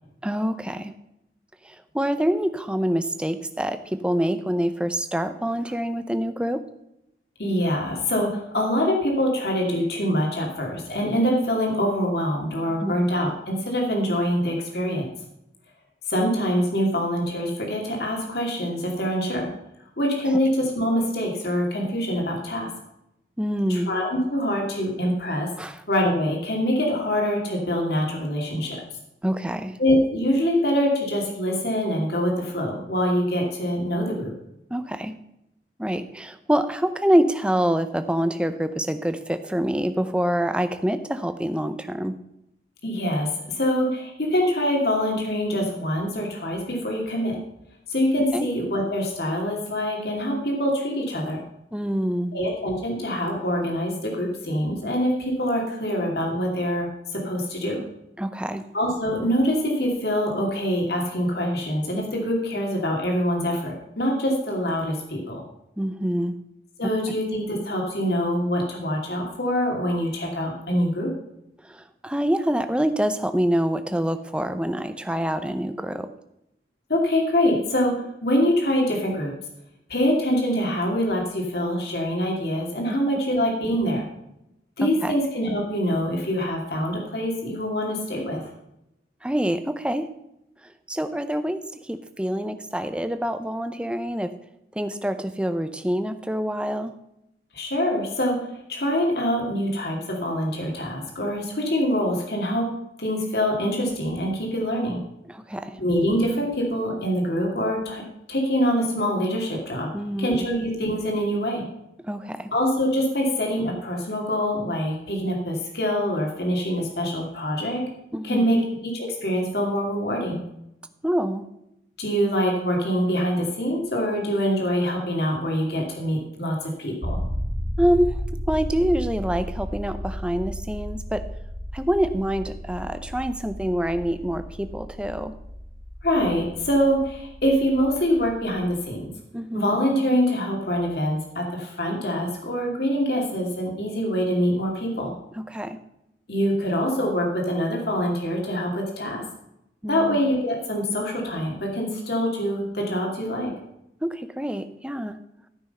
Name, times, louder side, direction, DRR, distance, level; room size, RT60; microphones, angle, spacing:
voice 1, 0.2-0.9 1.6-6.6 12.8-13.0 23.4-23.9 25.6-25.8 29.2-29.8 34.7-35.2 35.8-42.1 48.3-48.5 51.7-52.3 58.2-58.6 65.8-66.3 71.6-76.1 85.0-85.1 89.2-90.1 90.6-94.3 94.7-96.9 105.3-105.8 109.9-110.5 112.0-112.5 118.1-118.6 121.0-121.5 127.8-128.2 128.5-131.3 131.7-135.3 139.3-139.7 145.3-145.8 149.8-150.2 154.0-155.2, equal, 5° right, 9 dB, 0.6 m, -26 dB
voice 2, 7.4-15.1 16.1-19.5 20.0-22.7 23.7-25.5 25.9-28.8 29.8-34.3 42.8-47.4 47.9-51.4 52.3-56.9 57.2-57.8 58.7-65.4 66.8-71.1 76.9-77.9 78.2-79.3 79.9-84.1 84.8-88.4 97.5-98.4 98.7-102.7 103.0-105.0 105.8-108.0 108.3-109.9 110.2-111.6 112.5-117.8 118.2-120.4 122.0-127.2 136.0-139.1 139.5-145.1 146.3-149.2 149.9-153.5, equal, 65° left, 0 dB, 2.5 m, -24 dB
sound 1, 127.0-138.9, equal, 70° right, 2.8 m, -34 dB
13.5 x 6.0 x 5.5 m, 0.84 s
head